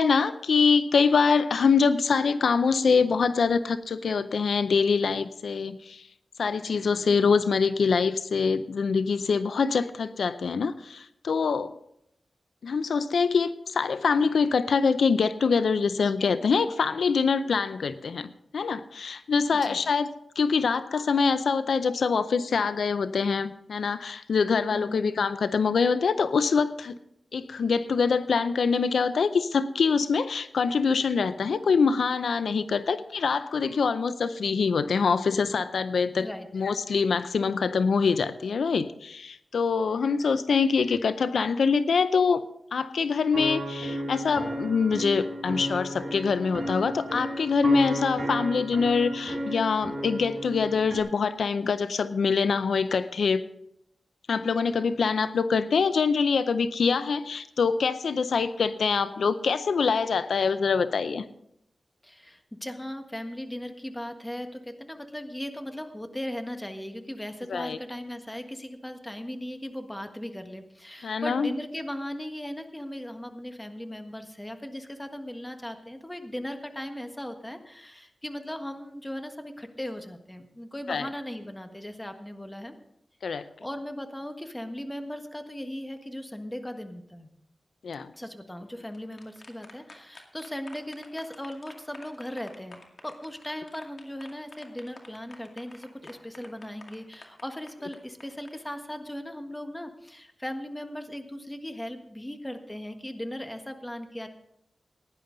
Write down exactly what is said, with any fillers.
है ना कि कई बार हम जब सारे कामों से बहुत ज़्यादा थक चुके होते हैं, डेली लाइफ से, सारी चीज़ों से, रोज़मर्रे की लाइफ से, ज़िंदगी से बहुत जब थक जाते हैं ना, तो हम सोचते हैं कि एक सारे फैमिली को इकट्ठा करके गेट टुगेदर जिसे हम कहते हैं, एक फैमिली डिनर प्लान करते हैं, है ना? जैसा जी। शायद क्योंकि रात का समय ऐसा होता है जब सब ऑफिस से आ गए होते हैं, है ना? जो घर वालों के भी काम खत्म हो गए होते हैं, तो उस वक़्त एक गेट टुगेदर प्लान करने में क्या होता है कि सबकी उसमें कंट्रीब्यूशन रहता है, कोई महा-ना नहीं करता क्योंकि रात को देखिए ऑलमोस्ट सब फ्री ही होते हैं, ऑफिस से सात आठ बजे तक राइट, मोस्टली मैक्सिमम खत्म हो ही जाती है, राइट? तो हम सोचते हैं कि एक इकट्ठा प्लान कर लेते हैं, तो आपके घर में ऐसा मुझे आई एम श्योर सबके घर में होता होगा, तो आपके घर में ऐसा फैमिली डिनर या एक गेट टुगेदर जब बहुत टाइम का जब सब मिले ना हो इकट्ठे, आप लोगों ने कभी प्लान आप लोग करते हैं जनरली या कभी किया है? तो कैसे डिसाइड करते हैं आप लोग? कैसे बुलाया जाता है? ज़रा बताइए? जहाँ फैमिली डिनर की बात है तो कहते हैं ना मतलब ये तो मतलब होते रहना चाहिए क्योंकि वैसे तो आज का राइट, टाइम ऐसा है किसी के पास टाइम ही नहीं है कि वो बात भी कर ले। है ना? बट डिनर के बहाने ये है ना कि हमें हम अपने फैमिली मेंबर्स है या फिर जिसके साथ हम मिलना चाहते हैं तो वो एक डिनर का टाइम ऐसा होता है कि मतलब हम जो है ना सब इकट्ठे हो जाते हैं, कोई राइट, बहाना नहीं बनाते जैसे आपने बोला है। करेक्ट, और मैं बताऊं कि फैमिली मेंबर्स का तो यही है कि जो संडे का दिन होता है, या सच बताऊँ जो फैमिली मेंबर्स की बात है, तो संडे के दिन क्या ऑलमोस्ट सब लोग घर रहते हैं। तो उस टाइम पर हम जो है ना ऐसे डिनर प्लान करते हैं जैसे कुछ स्पेशल बनाएँगे और फिर स्पेल स्पेशल के साथ-साथ जो है ना हम लोग ना फैमिली मेंबर्स एक-दूसरे की हेल्प भी करते हैं कि डिनर ऐसा प्लान किया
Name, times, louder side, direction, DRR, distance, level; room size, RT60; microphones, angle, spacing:
voice 1, 0.0-6.0 6.4-11.7 12.6-20.1 20.4-27.0 27.3-36.3 36.5-42.4 42.7-53.4 54.3-61.2 67.5-67.8 71.0-71.5 80.9-81.1 83.2-83.4 87.8-88.1, left 5 dB, 90° left, 13 dB, 0.5 m, -24 dB
sound 1, 43.3-51.0, equal, 30° right, 4.4 m, -33 dB
voice 2, 62.0-82.7 83.3-87.3 88.1-104.3, left 1 dB, 15° left, 7 dB, 1.5 m, -38 dB
sound 2, 88.8-98.5, left 3 dB, 60° left, 2.2 m, -50 dB
16.5 x 10.5 x 3.9 m, 0.75 s
cardioid pair, 55°, 0 cm